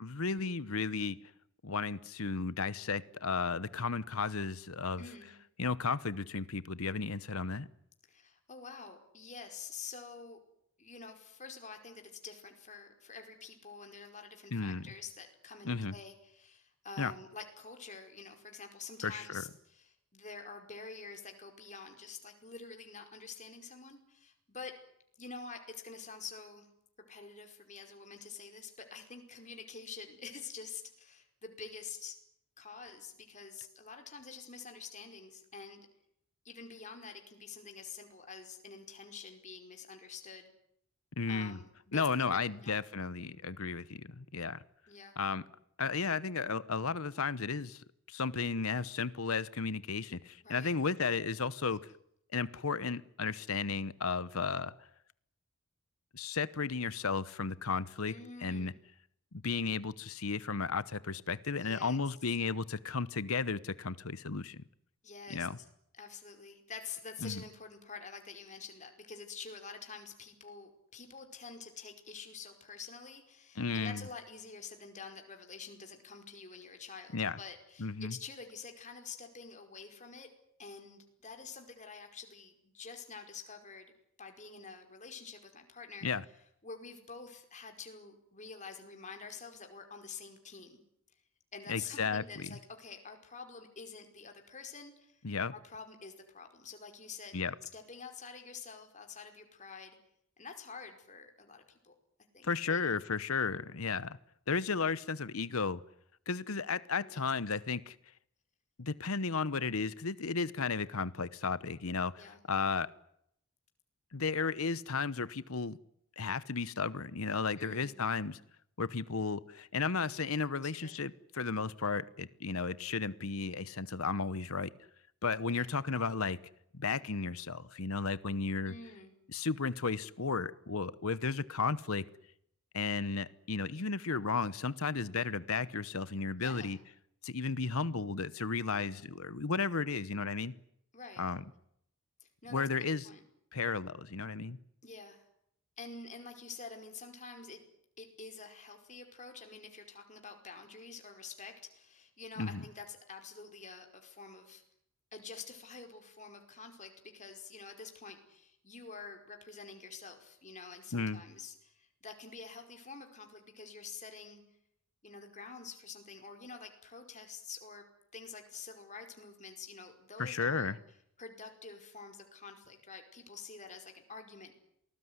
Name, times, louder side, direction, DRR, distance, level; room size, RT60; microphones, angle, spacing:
voice 1, 0.0-1.2 1.6-5.0 5.6-7.7 14.5-14.8 15.6-15.9 17.0-17.1 19.0-19.4 41.2-41.6 41.9-44.6 45.2-45.4 45.8-51.8 52.3-54.7 56.1-58.1 58.4-58.7 59.3-64.6 65.3-65.6 67.2-67.4 73.6-74.0 77.1-77.4 77.8-78.2 86.0-86.2 91.7-92.6 95.2-95.5 97.3-97.5 102.4-104.2 104.5-105.8 106.3-108.0 108.8-112.9 114.1-115.8 116.2-118.4 118.8-124.7 125.2-126.4 126.7-128.7 129.3-132.0 132.7-136.8 137.2-140.5 141.2-141.4 142.5-143.1 143.5-144.6 152.4-152.6 160.9-161.2 170.2-170.8, left 4 dB, 85° left, 17 dB, 1.0 m, -34 dB
voice 2, 5.0-5.4 8.1-10.4 10.8-24.7 25.2-26.7 27.1-32.2 32.6-35.8 36.4-40.5 41.3-42.8 44.9-45.2 50.4-50.7 58.0-58.7 61.6-62.0 65.0-65.5 66.0-80.3 80.6-83.9 84.2-86.1 86.6-90.8 91.5-95.2 95.5-97.4 97.7-100.0 100.4-101.9 102.3-102.9 107.0-107.3 112.2-112.4 117.6-118.0 120.6-121.0 125.5-125.7 128.7-129.1 136.4-136.7 140.9-141.2 142.2-143.2 144.8-145.2 145.8-147.6 148.0-154.6 155.1-164.4 165.0-167.8 168.1-170.7 171.2-174.6, left 5 dB, 35° left, 5 dB, 5.0 m, -48 dB
28.0 x 20.0 x 9.7 m, 0.74 s
head